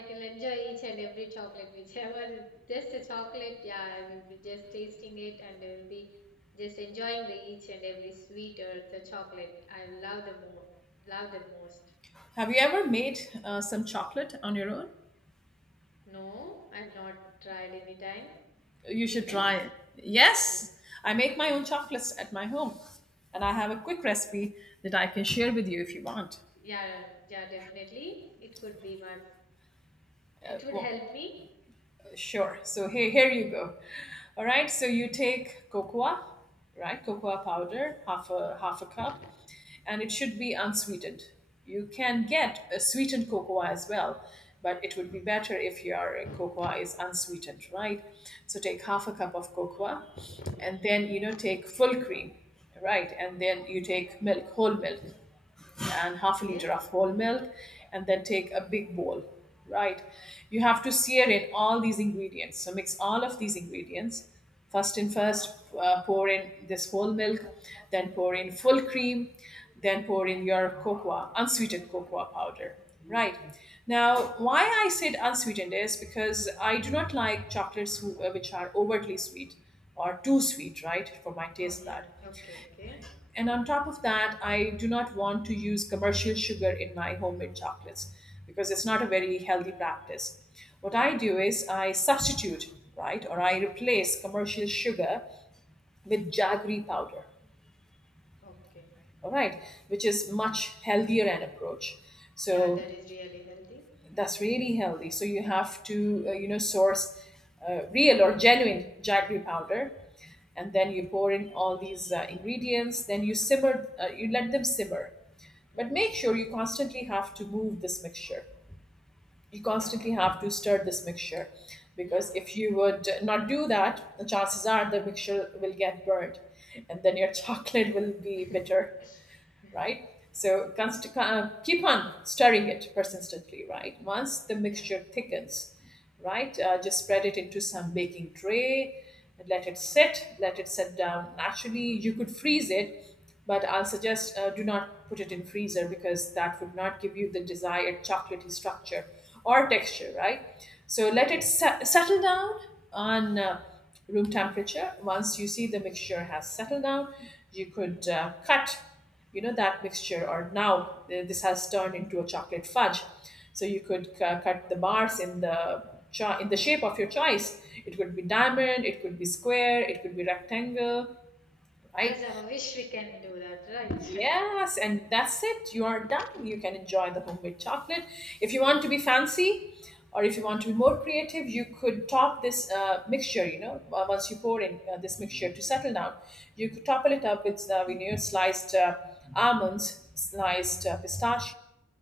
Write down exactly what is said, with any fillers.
can enjoy each and every chocolate, whichever, just a chocolate, yeah, I will be just tasting it and I will be just enjoying the each and every sweet or the chocolate. I love the more, love the most. Have you ever made uh, some chocolate on your own? No, I've not tried any time. You should try it. Yes, I make my own chocolates at my home, and I have a quick recipe that I can share with you if you want. Yeah, yeah, definitely. It could be my, Uh, it would well, help me. sure. So here, here you go. All right. So you take cocoa, right? Cocoa powder, half a half a cup, and it should be unsweetened. You can get a sweetened cocoa as well, but it would be better if your cocoa is unsweetened, right? So take half a cup of cocoa, and then you know take full cream, right? And then you take milk, whole milk, and half a liter of Okay. whole milk, and then take a big bowl, right? You have to sear in all these ingredients. So mix all of these ingredients. First in first, uh, pour in this whole milk, then pour in full cream, then pour in your cocoa, unsweetened cocoa powder, right? Now, why I said unsweetened is because I do not like chocolates who, uh, which are overtly sweet or too sweet, right, for my taste bud. Okay, okay, okay. And on top of that, I do not want to use commercial sugar in my homemade chocolates because it's not a very healthy practice. What I do is I substitute, right, or I replace commercial sugar with jaggery powder, Okay. all right, which is much healthier an approach. Yeah, So that is really healthy. that's really healthy. So you have to, uh, you know, source uh, real or genuine jaggery powder, and then you pour in all these uh, ingredients. Then you simmer, uh, you let them simmer, but make sure you constantly have to move this mixture. You constantly have to stir this mixture because if you would not do that, the chances are the mixture will get burnt, and then your chocolate will be bitter, right? So const- uh, keep on stirring it persistently, right? Once the mixture thickens, right, uh, just spread it into some baking tray and let it sit, let it set down naturally. You could freeze it, but I'll suggest uh, do not put it in freezer because that would not give you the desired chocolatey structure or texture, right? So let it set- settle down on uh, room temperature. Once you see the mixture has settled down, you could uh, cut you know that mixture, or now uh, this has turned into a chocolate fudge, so you could uh, cut the bars in the cho- in the shape of your choice. It could be diamond, it could be square, it could be rectangle, right? Yes, I wish we can do that, right? Yes, and that's it. You are done. You can enjoy the homemade chocolate. If you want to be fancy, or if you want to be more creative, you could top this uh, mixture. You know, uh, once you pour in uh, this mixture to settle down, you could topple it up with uh, you know, sliced uh, almonds, sliced uh, pistachio,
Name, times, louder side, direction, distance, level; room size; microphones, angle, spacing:
voice 1, 0.0-6.1 6.5-10.6 11.0-11.8 16.1-18.3 19.1-19.5 20.5-20.6 26.5-29.2 30.4-31.3 38.8-39.1 46.2-46.4 50.2-50.5 56.4-56.7 81.6-83.0 90.8-91.2 98.4-98.9 102.4-103.8 115.7-115.8 119.8-120.0 122.0-122.3 128.4-128.6 129.0-129.1 129.6-129.8 134.7-134.8 157.9-158.0 172.0-174.3, left 2 dB, 40° left, 6.3 m, -40 dB
voice 2, 12.4-14.9 18.8-19.7 20.0-22.8 23.3-24.5 24.8-26.3 30.4-30.8 32.0-36.3 36.8-39.2 39.9-41.3 41.7-48.0 48.2-50.0 50.6-52.3 52.8-55.1 55.6-59.2 59.7-64.2 64.7-72.7 73.0-79.5 80.0-82.0 82.5-82.6 83.0-88.1 88.6-92.7 93.0-95.3 96.0-97.2 99.2-102.0 102.4-102.8 104.1-107.1 107.6-109.9 110.2-115.1 115.8-118.4 119.5-126.4 126.7-128.9 129.7-130.1 130.4-135.7 136.2-138.9 139.4-142.9 143.5-149.1 149.4-152.6 152.9-153.6 154.1-158.8 159.3-165.9 166.1-171.2 171.9-172.1 174.2-191.5, equal, ahead, 1.4 m, -29 dB
27.0 x 25.0 x 6.1 m
head